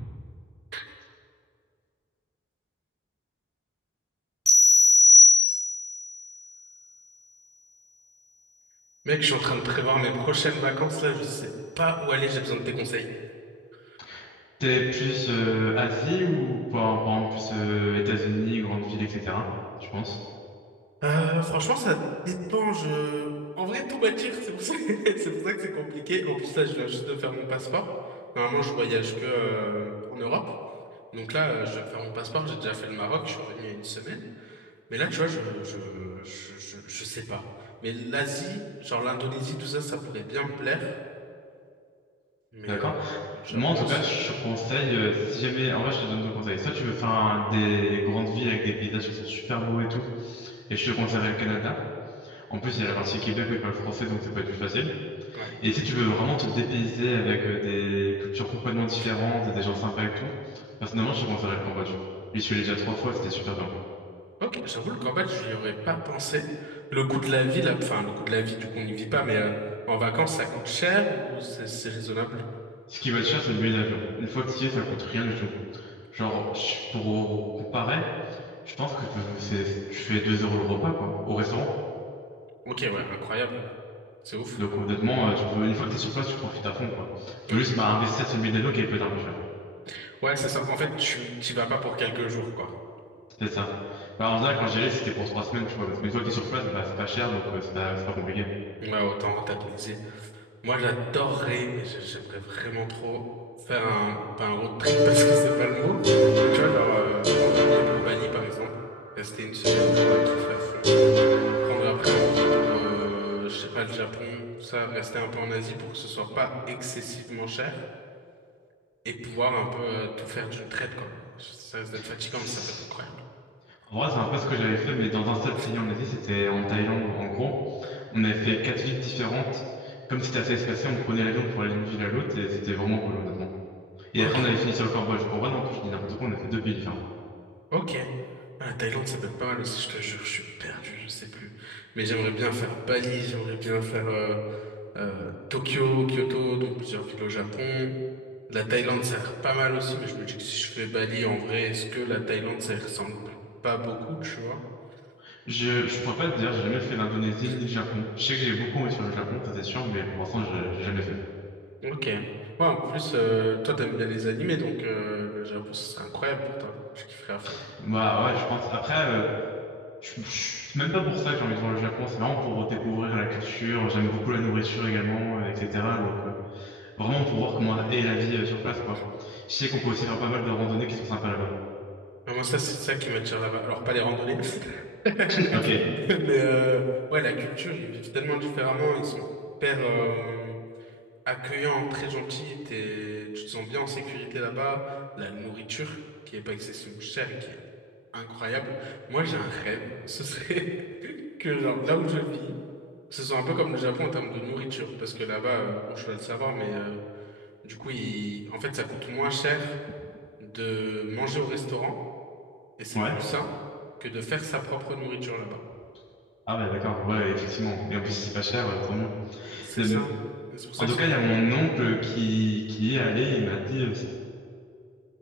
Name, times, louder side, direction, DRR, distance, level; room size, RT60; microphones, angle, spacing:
sound 1, 4.5-6.0, left 3 dB, ahead, 3.4 m, -17 dB
voice 1, 9.0-11.5 11.8-13.1 21.0-30.4 31.1-41.0 42.5-42.9 43.3-44.4 55.3-55.5 64.4-69.5 69.9-72.4 82.7-83.6 84.2-84.6 87.5-87.6 89.9-92.7 98.8-103.2 103.7-108.7 109.2-110.9 111.6-117.8 119.0-123.1 125.6-125.7 134.2-134.5 137.7-138.1 138.6-147.9 148.5-153.3 153.6-154.6 157.4-157.6 161.8-162.2 162.6-167.6 182.3-186.8 187.1-189.3 189.6-190.6 191.3-197.6 198.1-200.6 201.0-202.5 203.1-207.0 207.6-209.8 210.4-211.9 212.8-213.5 214.0-215.6 219.5-220.1 220.5-221.4, right 2 dB, 85° right, 0 dB, 3.6 m, -29 dB
voice 2, 14.0-14.3 14.6-19.4 19.8-20.2 42.7-43.2 43.5-51.7 52.2-54.9 55.2-60.3 60.5-61.9 62.3-63.7 72.9-78.0 78.3-81.7 84.6-89.3 93.4-98.4 121.9-122.8 123.9-127.5 127.8-133.5 134.0-137.0 155.2-161.1 167.4-169.2 170.0-181.5 185.6-185.8 212.9-213.1 216.5-220.1 220.8-224.1, left 1 dB, 30° left, -6 dB, 6.5 m, -27 dB
sound 2, 104.8-108.8 109.6-113.5, equal, 30° right, 3.5 m, -22 dB
24.5 x 24.5 x 9.2 m, 2.3 s
head